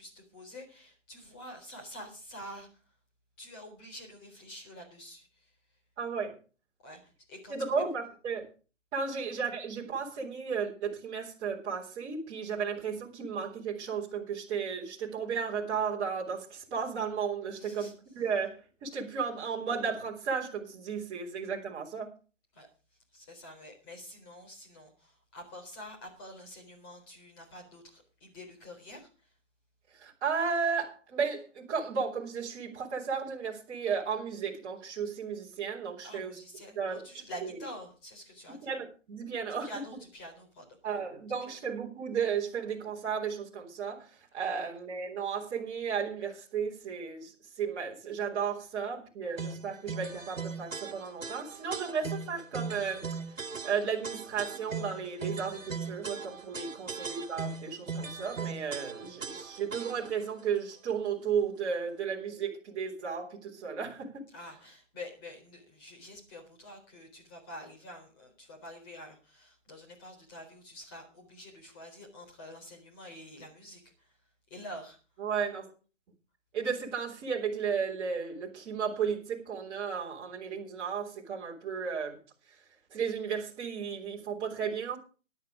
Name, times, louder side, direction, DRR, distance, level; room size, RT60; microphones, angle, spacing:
voice 1, 0.0-2.8 3.4-5.5 6.8-7.5 9.1-9.3 17.5-17.9 22.5-22.7 23.1-29.3 36.0-38.7 39.6-40.8 56.8-57.1 64.3-74.2 74.5-75.0, equal, 20° left, 2 dB, 4.0 m, -47 dB
voice 2, 6.0-6.3 7.5-8.5 8.9-17.9 18.1-22.1 29.9-36.4 36.7-37.0 37.4-37.5 38.6-39.8 40.8-47.3 47.6-53.0 53.6-64.2 75.2-75.7 76.5-82.2 82.9-85.0, right 6 dB, 15° right, -4 dB, 3.4 m, -34 dB
sound 1, 49.4-60.2, right 4 dB, 90° right, 1.7 m, -39 dB
14.0 x 11.0 x 5.0 m, 0.36 s
hypercardioid pair, 165°, 38 cm